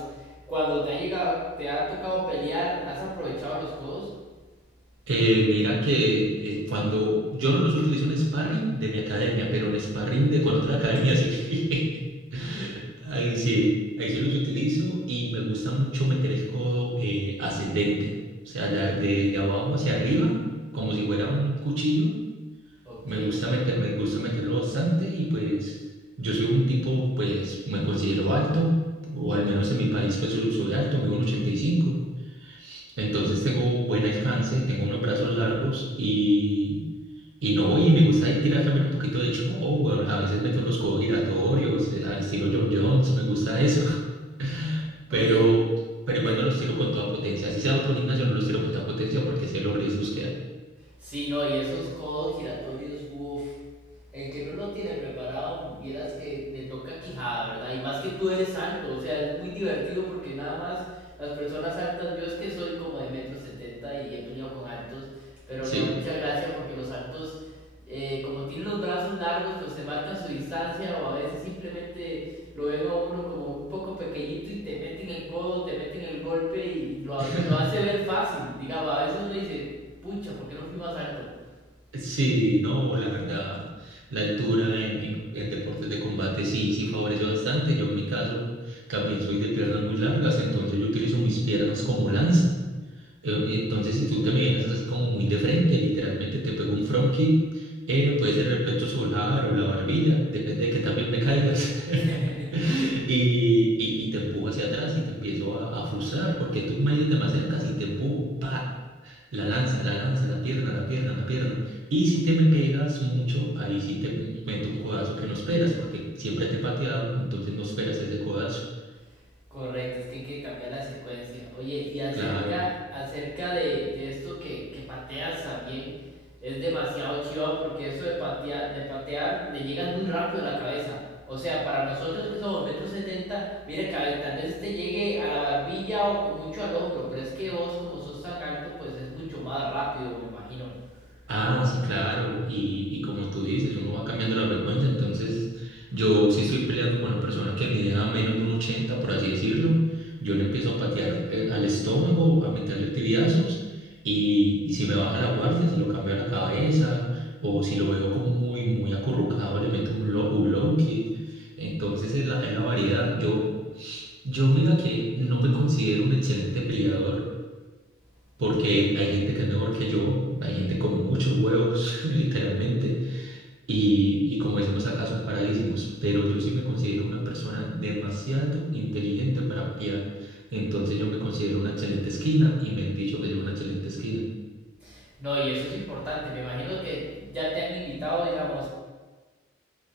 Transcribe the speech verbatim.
Cuando te ha llegado, te ha tocado pelear, ¿has aprovechado los codos? Eh, mira que eh, cuando yo no los utilizo en sparring de mi academia, pero en sparring de con otra academia sí. Ahí sí, ahí sí los utilizo y me gusta mucho meter el codo eh, ascendente, o sea, la- de, de abajo hacia arriba, como si fuera un cuchillo. Ok. Me gusta meter, me gusta meterlo bastante y pues yo soy un tipo, pues me considero alto, o al menos en mi país pues soy soy alto, mido un ochenta y cinco. Entonces tengo buen alcance, tengo unos brazos largos y, y no, y me gusta ahí tirar también un poquito de show, bueno, a veces meto los codos giratorios, eh, al estilo John Jones, me gusta eso, Oye, pero, pero igual no los tiro con toda potencia, si sea otro gimnasio no los tiro con toda potencia porque sé los riesgos que hay. sí, no, y esos codos giratorios, uff, el que no lo tiene preparado, vieras que le toca quijada, ¿verdad? Y más que tú eres alto, o sea, es muy divertido porque nada más las personas altas, yo es que soy como de metro setenta y he venido con altos, pero me da Sí, mucha gracia porque los altos, eh, como tienen los brazos largos, pues se marcan su distancia o a veces simplemente lo ven a uno como un poco pequeñito y te meten el codo, te meten el golpe y lo, lo hace ver fácil, digamos, a veces uno dice, pucha, ¿por qué no fui más alto? sí, no, la verdad, la altura en, en- en deportes de combate sí, sí favorece bastante, yo en mi caso también soy de piernas muy largas, entonces yo utilizo mis piernas como lanza. Eh, Entonces, si tú te me vienes así como muy de frente, literalmente te pego un front kick, eh, puede ser el pecho solar o la barbilla, depende de que también me caigas. y, y, y te empujo hacia atrás y te empiezo a, a frustrar porque tú me, te me acercas y te empujo, pa, la lanza, la lanza, la pierna, la pierna, la pierna. Y si te me pegas mucho, ahí sí te meto un codazo que no esperas porque siempre te he pateado, entonces no esperas ese codazo. Correcto, es que hay que cambiar la secuencia. Oye, y Claro. acerca, acerca de, de esto que, que pateas también, es demasiado chiva porque eso de patear, de patear le llegas muy rápido a la cabeza. O sea, para nosotros que somos metro setenta, mira que tal vez te llegue a la barbilla o con mucho al hombro, pero es que vos como sos tan alto, pues es mucho más rápido, me imagino. Ah, sí, claro. Y, y como tú dices, uno va cambiando la frecuencia. Entonces, yo si estoy peleando con una persona que mide a menos de un ochenta, por así decirlo, yo le empiezo a patear eh, al estómago, a meterle tibiazos. Y, y si me baja la guardia, se lo cambio a la cabeza. O si lo veo como muy, muy acurrucado, le meto un low, un low kick. Entonces, es la, es la variedad. Yo, yo, mira que no me considero un excelente peleador porque hay gente que es mejor que yo, hay gente con muchos huevos, literalmente, y, y como decimos acá, son paradísimos, pero yo sí me considero una persona demasiado inteligente para pelear, entonces yo me considero una excelente esquina y me han dicho que soy una excelente esquina. No, y eso es importante, me imagino que ya te han invitado, digamos,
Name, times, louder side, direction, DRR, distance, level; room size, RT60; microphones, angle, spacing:
voice 1, 0.0-4.1 12.4-12.7 22.8-23.7 44.6-44.7 45.1-45.4 46.2-46.4 51.0-53.5 54.1-67.5 67.9-79.7 80.0-81.3 101.9-102.9 119.5-125.9 126.4-131.0 131.3-140.7 184.8-188.7, equal, 5° right, -9 dB, 0.8 m, -31 dB
voice 2, 5.1-11.9 12.3-18.1 18.5-22.2 23.0-25.8 26.2-28.8 29.1-32.0 32.4-36.8 37.4-44.0 44.4-45.6 46.1-50.3 65.7-65.9 77.2-77.6 81.9-92.5 93.2-102.2 102.5-108.6 109.0-118.6 122.1-122.5 141.3-163.5 163.8-167.2 168.4-173.4 173.7-184.2, right 1 dB, 75° right, -1 dB, 0.5 m, -25 dB
2.4 x 2.1 x 2.7 m, 1.3 s
head